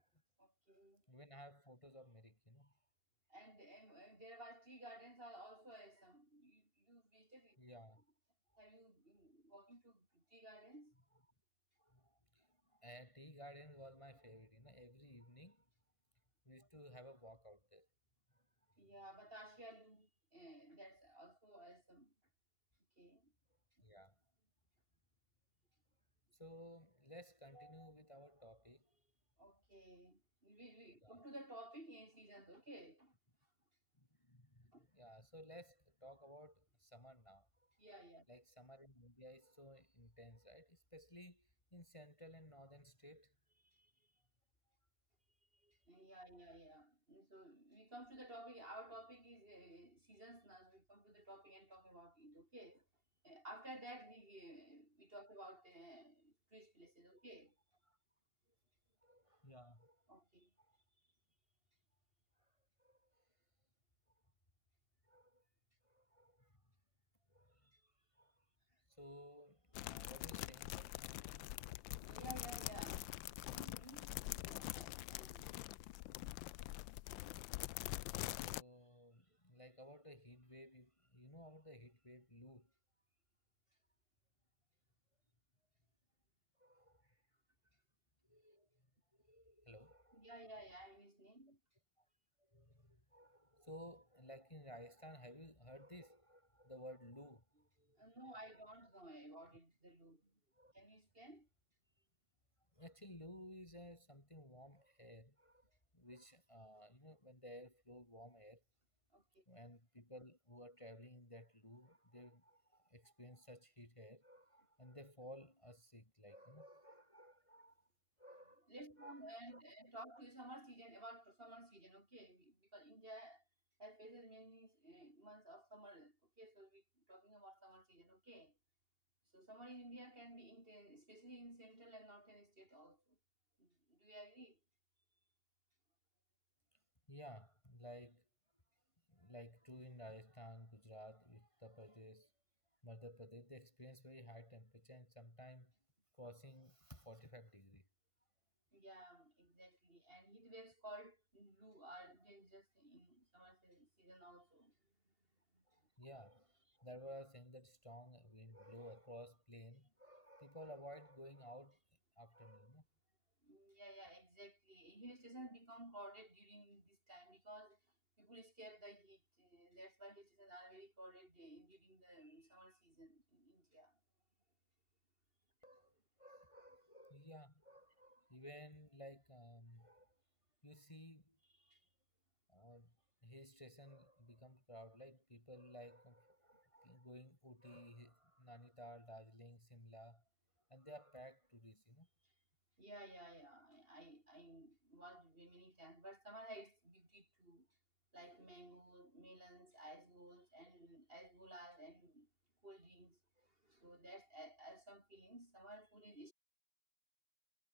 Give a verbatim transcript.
Even I have photos of Merrick, you know. And, and, and there was tea gardens are also uh, some. You, you visited it? Yeah. Have you been walking to tea gardens? And tea gardens was my favorite. You know, every evening we used to have a walk out there. Yeah, Batashia Loop. Uh, that's also awesome. Okay. Yeah. So let's continue with our topic. Okay. We, we come Yeah. to the topic in seasons. Okay. Yeah. So let's talk about summer now. Yeah, yeah. Like summer in India is so intense, right? Especially in central and northern state. Yeah, yeah, yeah. So we come to the topic. Our topic is uh, seasons now. So we come to the topic and talk about it. Okay. Uh, after that, we uh, we talk about uh, tourist places. Okay. Yeah. Okay. So uh, what you're saying, like Yeah, yeah, yeah. so like about the heat wave, you, you know about the heat wave loop. Hello. Yeah, yeah, yeah. I'm listening. So like in Rajasthan, have you heard this? The word loo. Uh, no, I don't know about it. The loop. Can you explain? Actually, loo is uh, something warm air, which uh, you know when the air flow warm air, Okay. and people who are traveling in that loo, they experience such heat air, and they fall uh, sick. Like you know, Let's come and uh, talk to summer season about summer season, okay? We- Because India has faces many uh, months of summer, okay? So we talking about summer season, okay? So summer in India can be intense, especially in central and northern states also. Do you agree? yeah, like like too in Rajasthan, Gujarat, Uttar Pradesh, Madhya Pradesh, they experience very high temperature and sometimes crossing forty-five degree. Yeah, exactly. And heat waves called blue are dangerous in summer se- season also. Yeah, that was saying that strong wind blow across plain. People avoid going out afternoon. No? Yeah, yeah, exactly. Hill stations become crowded during this time because people escape the heat. Uh, that's why hill stations are very crowded uh, during the summer season in India. Yeah, even like um, you see uh, hill station become crowd like people like uh, going Uti, Nainital, Darjeeling, Simla, and they are packed tourists. You know. Yeah, yeah, yeah. I I watched many times, but summer has its beauty too, like mangoes, melons, ice balls, and ice bolas and cold drinks. So that's uh, uh, some feelings. Summer food is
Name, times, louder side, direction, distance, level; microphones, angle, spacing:
voice 1, 0.4-1.0 3.3-7.6 8.6-10.9 16.6-16.7 18.8-22.1 23.0-23.3 29.4-33.1 34.7-34.9 37.8-38.3 43.6-43.9 45.5-52.8 53.2-57.5 60.1-60.5 67.7-67.8 72.0-75.6 90.2-91.6 97.8-100.4 100.7-101.5 109.1-109.4 118.7-123.4 123.8-128.5 129.3-133.2 133.6-134.6 148.7-154.7 155.5-155.6 163.4-167.8 168.2-174.0 181.6-181.8 192.8-197.7 198.1-202.3 202.6-203.2 203.6-206.3, right 1 dB, 25° right, 5.7 m, -56 dB
voice 2, 1.1-2.8 7.6-8.0 11.8-15.7 16.5-17.9 18.3-18.8 23.8-24.2 26.3-28.9 31.0-31.2 34.0-37.7 38.3-43.4 46.3-46.4 57.2-57.3 57.9-58.0 59.0-60.0 60.6-60.8 62.4-62.5 62.8-63.3 65.0-65.5 65.8-66.6 67.3-67.7 68.1-68.5 68.9-71.8 78.4-82.7 86.6-87.1 88.3-88.9 89.1-90.3 92.0-92.1 92.4-97.7 98.2-98.6 98.9-99.0 100.5-100.8 102.7-108.6 109.5-117.9 118.2-118.7 119.0-119.6 136.7-136.8 137.1-138.2 139.1-142.3 142.8-145.7 146.1-147.9 155.7-161.8 162.2-162.9 175.6-175.9 176.2-180.2 180.6-181.4 182.5-182.9 183.2-190.2 190.7-192.1 203.4-203.5, equal, 15° left, 4.1 m, -57 dB
sound 1, 69.7-78.6, left 17 dB, 80° left, 1.3 m, -45 dB
omnidirectional pair, 2.1 m